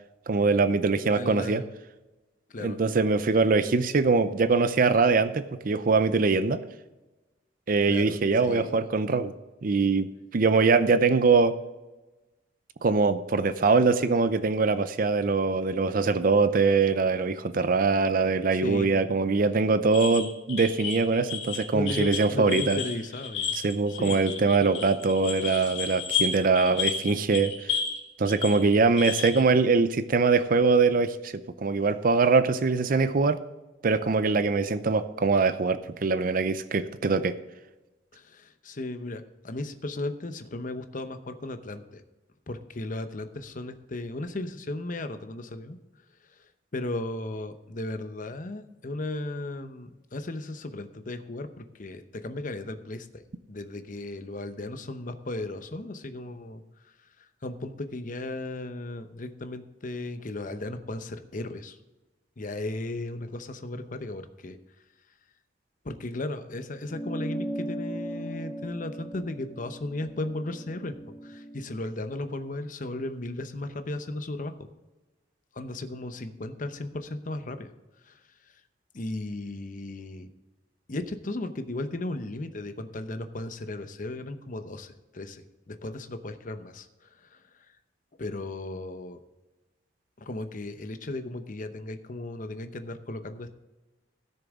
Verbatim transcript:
como de la mitología más Ah, conocida. ya, claro. Entonces me fui con los egipcios, y como ya conocía a Ra de antes, porque yo jugaba Mito y Leyenda, eh, yo dije, Claro, ya voy a sí. jugar con Ra. Y como ya, ya tengo como por default, así como que tengo la pasión de, lo- de los sacerdotes, la de los hijos de Ra, la de la lluvia, Sí. como que ya tengo todo definido con eso, entonces como Como mi que ya civilización lo tenía favorita. interiorizado ya. Sí, pues, como el Sí. tema de los gatos, de la, de la, de la esfinge. Entonces como que ya me sé como el, el sistema de juego de los egipcios, pues como que igual puedo agarrar otra civilización y jugar, pero es como que es la que me siento más cómoda de jugar, porque es la primera que, hice- que, que toqué. Sí, mira, a mí sí, personalmente siempre me ha gustado más jugar con Atlante, porque los Atlantes son este, una civilización media rota cuando salió, pero de verdad es una, una civilización súper entretenida de jugar porque te cambia caleta el playstyle, desde que los aldeanos son más poderosos, así como a un punto que ya directamente que los aldeanos puedan ser héroes. Ya es una cosa súper acuática porque porque claro, esa, esa es como la gimmick que tiene, tienen los Atlantes de que todas sus unidades pueden volverse héroes, po. Y si los aldeanos los vuelven, se vuelven mil veces más rápidos haciendo su trabajo. Anda así como un cincuenta al cien por ciento más rápido. Y, y es chistoso porque igual tiene un límite de cuántos aldeanos pueden ser héroes. Se eran como doce trece. Después de eso no puedes crear más. Pero como que el hecho de como que ya tengáis como, no tengáis que andar colocando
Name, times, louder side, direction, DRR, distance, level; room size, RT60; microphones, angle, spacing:
voice 1, 0.3-1.6 2.6-6.6 7.7-9.3 9.6-11.5 12.8-22.8 23.6-27.7 28.2-31.3 31.6-33.4 33.8-37.3, right 4 dB, 50° right, 12 dB, 0.5 m, -23 dB
voice 2, 1.1-1.7 2.5-2.8 7.9-8.9 18.5-19.0 21.7-23.5 24.0-24.5 38.1-42.0 42.5-45.8 46.4-56.6 57.2-61.8 62.4-64.6 65.8-70.9 71.2-74.5 75.5-77.7 78.0-78.2 78.9-80.3 80.9-87.4 88.2-89.2 90.2-93.5, left 2 dB, 45° left, 8 dB, 0.8 m, -36 dB
sound 1, 19.9-28.0 28.3-29.4, left 6 dB, 75° left, 2.1 m, -32 dB
sound 2, 66.9-71.7, right 1 dB, 15° left, 1.6 m, -37 dB
16.0 x 6.8 x 3.6 m, 1.1 s
head